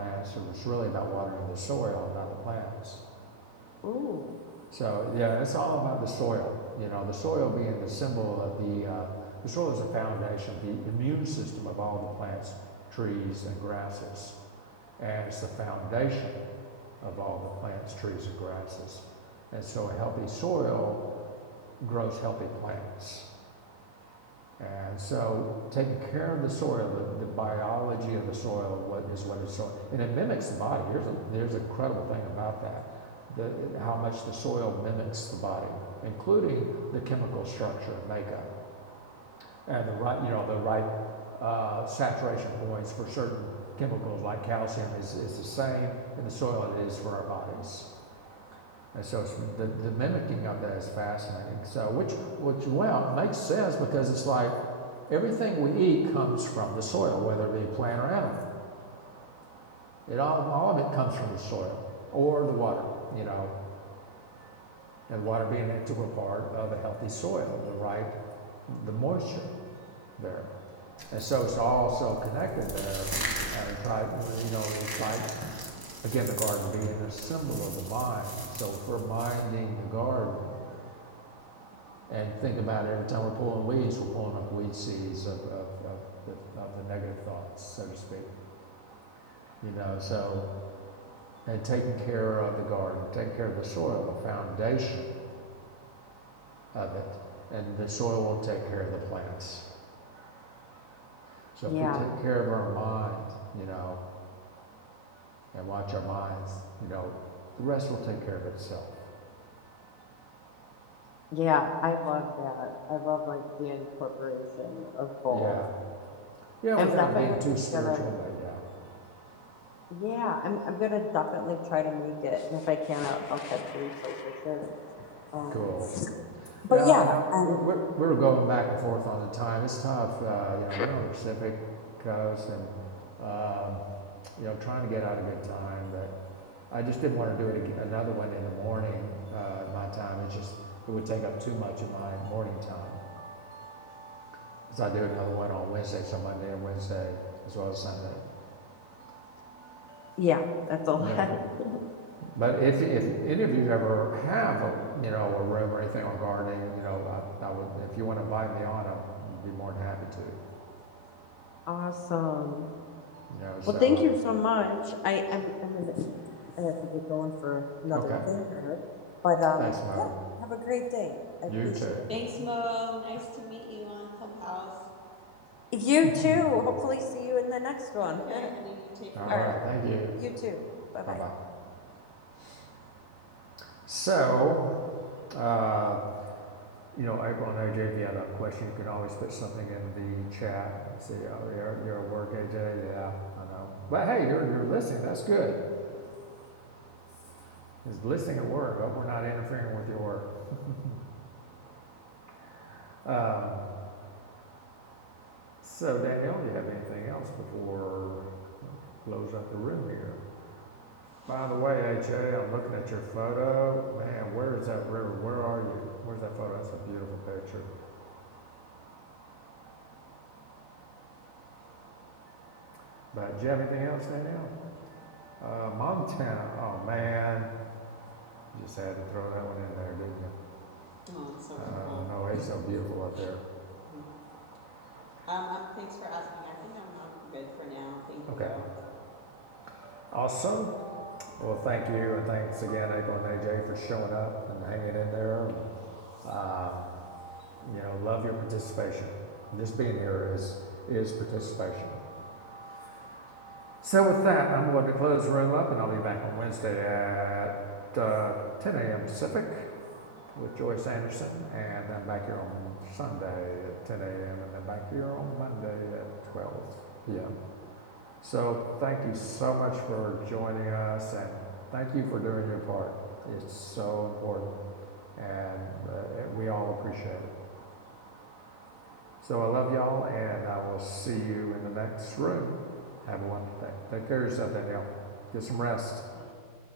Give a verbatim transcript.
So it's really about watering the soil, not the plants. Ooh. So yeah, it's all about the soil. You know, the soil being the symbol of the, uh, the soil is the foundation, the immune system of all the plants, trees, and grasses. And it's the foundation of all the plants, trees, and grasses. And so a healthy soil grows healthy plants. And so taking care of the soil, the, the biology of the soil, what is what is soil, and it mimics the body. Here's a, there's an incredible thing about that, the, how much the soil mimics the body, including the chemical structure and makeup. And the right, you know, the right uh, saturation points for certain chemicals like calcium is, is the same in the soil it is for our bodies. And so it's, the, the mimicking of that is fascinating. So which, which, well, makes sense because it's like everything we eat comes from the soil, whether it be plant or animal. It all, all of it comes from the soil or the water, you know. And water being an integral part of a healthy soil, the right, the moisture there. And so it's all so connected there. And try, you know, it's like, again, the garden being a symbol of the mind. So if we're minding the garden, and think about it, every time we're pulling weeds, we're pulling up weed seeds of, of, of, the, of the negative thoughts, so to speak. You know, so, and taking care of the garden, taking care of the soil, the foundation of it. And the soil will take care of the plants. So if yeah. we take care of our mind, you know, and watch our minds, you know, the rest will take care of itself. Yeah, I love that. I love like the incorporation of both. Yeah, yeah, without being too spiritual, but yeah. Yeah, I'm, I'm going to definitely try to make it, and if I can, I'll, I'll catch you for sure. Um, cool. But now, yeah. Um, we're, we're going back and forth on the time. It's tough, uh, you know, we're on the Pacific Coast, and um, you know, trying to get out a good time, but I just didn't want to do it again, another one in the morning, uh, my time. It just, it would take up too much of my morning time. So I do another one on Wednesday, so Monday and Wednesday, as well as Sunday. Yeah, that's all. Yeah. But if, if any of you ever have, a, you know, a room or anything on gardening, you know, I, I would, if you want to invite me on, I'd be more than happy to. Awesome. You know, well, so, thank you so much. I, I'm, I'm gonna, I have to get going for another okay. thing here. But um, thanks, Mo. Yeah, have a great day. I you too. It. Thanks, Mo. Nice to meet you on Clubhouse. You too. Hopefully see you in the next one. Yeah, take care. All right, thank you. You too. Bye-bye. Bye-bye. So, uh, you know, April and A J, if you have a question, you can always put something in the chat. See, oh, you're, you're at work, A J? Yeah, I know. But hey, you're, you're listening. That's good. It's listening at work. I hope we're not interfering with your work. um, so, Danielle, do you have anything else before we close up the room here? By the way, A J, I'm looking at your photo. Man, where is that river? Where are you? Where's that photo? That's a beautiful picture. But do you have anything else, Danielle? Uh, Montana. Oh, man. You just had to throw that one in there, didn't you? Oh, it's so beautiful. Uh, no, it's so beautiful up there. Um, thanks for asking. I think I'm, I'm good for now. Thank you. Okay. Awesome. Well, thank you, and thanks again, April and A J, for showing up and hanging in there. Uh, you know, love your participation. Just being here is is participation. So with that, I'm going to close the room up, and I'll be back on Wednesday at uh, ten a m Pacific with Joyce Anderson, and then back here on Sunday at ten a m and then back here on Monday at twelve p m So thank you so much for joining us, and thank you for doing your part. It's so important, and uh, we all appreciate it. So I love y'all, and I will see you in the next room. Have a wonderful day. Take care of yourself, Danielle. Get some rest.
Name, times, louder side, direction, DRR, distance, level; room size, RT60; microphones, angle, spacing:
voice 1, 0.0-4.0 4.5-111.4 113.0-113.1 113.6-114.0 114.6-115.7 116.0-120.2 124.1-150.2 150.9-151.3 151.7-161.9 162.7-164.0 165.9-166.0 166.5-166.7 167.2-167.3 167.6-168.2 169.0-169.2 169.6-170.1 170.5-170.7 171.5-172.1 173.4-174.2 175.1-175.7 176.2-176.5 178.9-235.3 236.7-286.3, right 4 dB, 70° right, 3 dB, 0.8 m, -32 dB
voice 2, 3.8-4.4 101.7-102.1 111.3-115.5 116.8-117.4 117.7-118.0 119.9-126.1 126.6-127.6 130.7-130.9 150.2-151.9 161.7-162.7 163.7-166.1 166.4-168.8 169.2-170.1 170.4-171.8 175.7-178.5 179.3-179.5 180.2-180.6 180.9-181.2, left 6 dB, 75° left, 8 dB, 1.4 m, -29 dB
sound 1, 71.0-79.4, right 1 dB, 35° right, 0.3 m, -39 dB
voice 3, 172.1-174.8 178.0-179.6 211.1-211.5 231.1-232.1 232.3-232.4 233.1-233.3 233.9-234.0 235.3-238.7 286.1-286.3, left 1 dB, 5° right, -2 dB, 1.4 m, -38 dB
12.5 x 7.0 x 6.4 m, 2.2 s
omnidirectional pair, 2.4 m